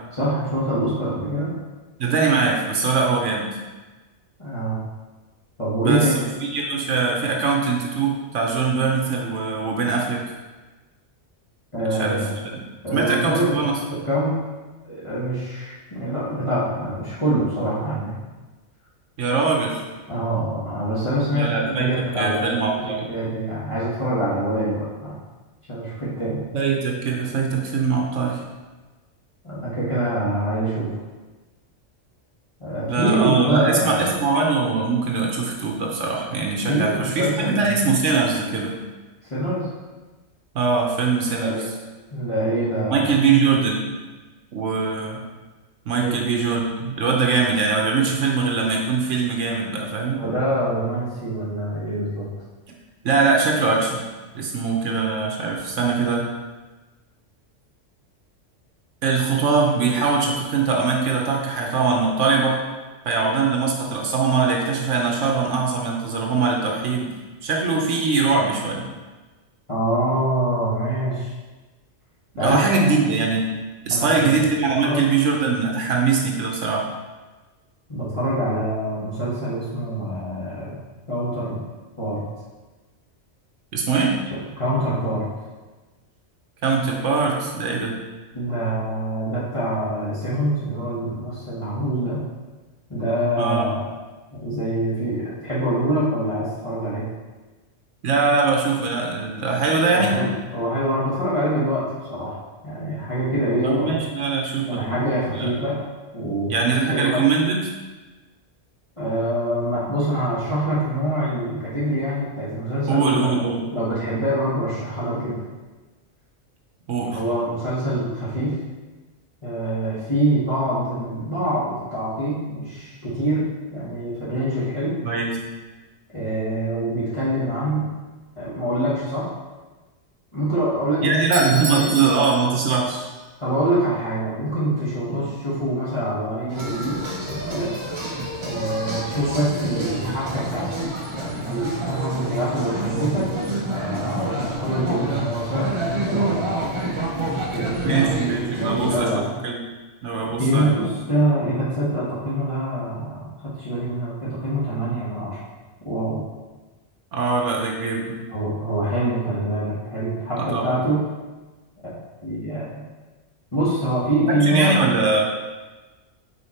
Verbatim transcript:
صح؟ مش واخد اوسكار قبل كده؟ صدقني معاك، بس هو لا هو جامد. اه. طب وايه بس تاني؟ وفي يا باشا في اكاونتنت اتنين بتاع جون بيرنثل و- وبين افليك. مش عارف. آه. سمعت اكاونتنت واحد اصلا؟ اكونت. مش يعني لا بتاع مش كله بصراحة يعني. يا راجل. اه بس انا لا سمعت لا، ده فايتك حاجات على فيلم عبقري. التاني، يعني عايز اتفرج على الاولاني بقى عشان اشوف التاني. فايتك كده، فايتك فيلم عبقري. انا كده كده عايز اشوفه. آه، لا لا في اه لا، اسمع بقى. اسمع عنه، ممكن نبقى تشوف التوب ده بصراحة، يعني في شجعك. في فيلم تاني مسلسل اسمه سينرز كده. سينرز. اه فيلم سينرز. ده ايه ده؟ مايكل بي جوردن. ومايكل بي بي جوردن الواد ده جامد، يعني ما بيعملش فيلم غير لما يكون فيلم جامد بقى، فاهم؟ هو ده رومانسي ولا ايه بالظبط؟ لا لا، شكله اكشن. اسمه كده مش عارف، استنى كده. الخطاة بيحاول شقيقين توأمان كده ترك حياتهما المضطربة، فيعودان لمسقط رأسهما ليكتشفا أن شرا أعظم ينتظرهما للتوحيد. شكله فيه رعب شوية. اه ماشي. لا هو انا حاجة جديدة يعني، انا ستايل جديد كده على مايكل بتفرج بي جوردن، تحمسني كده بصراحة. بتفرج على مسلسل اسمه كاونتر بارت. اسمه ايه؟ كاونتر بارت. كاونتر بارت، ده ايه ده؟ ده ده بتاع سيمونز اللي هو الممثل العجوز ده. اه ده زي في تحب اقوله لك ولا عايز تتفرج عليه؟ لا لا، بشوف لا ده حلو ده هو يعني. حلو، هو حلو، انا بتفرج عليه دلوقتي بصراحة، يعني حاجة كده طب ايه. ماشي، لا لا شوف يعني ال... حاجة لا. خفيفة يعني ده وفي حاجة والله. ريكومندد. أه ما- بص انا هشرح لك نوع الكاتيجوري يعني بتاعت المسلسل، قول قول ولو قول. لو بتحبها يبقى انا برشحها لك جدا. قول. هو مسلسل خفيف. أه في بعض بعض التعقيد مش كتير، يعني في الرينج الحلو. كويس. أه وبيتكلم عن آه، ما اقولكش صح. ممكن اقول لك يعني لا الفكرة ما ت- ايه. اه ما تشرحش. طب اقول لك على حاجة ممكن تخش تشوفه مثلا على اي ام دي بي. آه، تشوف بس الحبكة بتاعته، يعني هل هل ممكن ياخد ويحمسك، آه، ولا تقول إن هو فاهم كده. ماشي ماشي، ببص اشوفه كده. أنا ببص عليه. جيمس ده إيه ده؟ تصدق تقييمه ده ما خدتش بالي منه قبل كده، تقييمه تمانية من عشرة. واو. اه لا، ده كبير ده. هو هو حلو، خلي بالك حلو اه الحبكة طبعا. بتاعته. يعني بص هو في في اكشن يعني نوع. ولا؟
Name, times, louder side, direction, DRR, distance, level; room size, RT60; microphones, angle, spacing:
voice 1, 0.1-1.5 4.4-4.8 5.6-6.2 11.7-12.3 12.8-13.5 14.0-14.4 14.8-18.2 20.1-25.1 25.7-26.4 29.4-31.0 32.6-34.1 36.7-37.7 39.2-39.7 41.4-41.6 42.1-43.1 46.0-46.1 50.1-52.3 69.7-71.3 72.4-72.9 73.9-74.4 74.8-75.0 77.9-80.8 81.1-81.6 82.0-82.2 84.6-85.2 88.3-92.2 92.9-93.9 94.3-97.1 99.9-100.3 100.5-101.8 102.1-102.4 102.6-104.0 104.7-105.8 106.1-107.2 109.0-113.4 113.7-115.3 117.1-118.6 119.4-123.5 123.7-125.0 126.1-127.9 128.4-129.3 130.3-131.9 133.4-137.0 137.3-137.7 138.4-140.7 141.1-143.3 143.7-146.5 147.2-149.2 150.4-153.3 153.6-155.4 155.8-156.2 158.3-161.0 161.8-162.8 163.5-164.8, right 1 dB, 25° left, -10 dB, 1.3 m, -25 dB
voice 2, 2.0-3.5 5.8-10.2 12.0-12.2 12.5-12.6 12.9-13.8 19.2-19.8 21.3-21.9 22.2-23.1 26.5-28.4 32.9-38.7 40.5-41.6 42.9-43.9 44.5-45.2 45.9-50.2 53.0-54.0 54.3-56.3 59.0-62.6 63.0-67.1 67.4-68.8 72.4-73.4 73.9-76.8 83.7-84.1 86.6-87.9 93.4-93.7 98.0-100.2 103.6-104.9 105.3-105.5 106.5-107.6 112.9-113.6 116.9-117.2 125.0-125.3 131.0-133.1 135.1-135.3 147.8-149.6 150.0-150.9 157.1-158.2 160.4-160.8 164.3-165.2, right 4 dB, 75° right, 0 dB, 1.1 m, -22 dB
Doorbell, 131.2-133.1, right 1 dB, 10° right, 1.1 m, -30 dB
sound 1, 136.5-149.0, right 2 dB, 30° right, 0.7 m, -27 dB
5.0 x 4.6 x 4.2 m, 1.2 s
omnidirectional pair, 1.3 m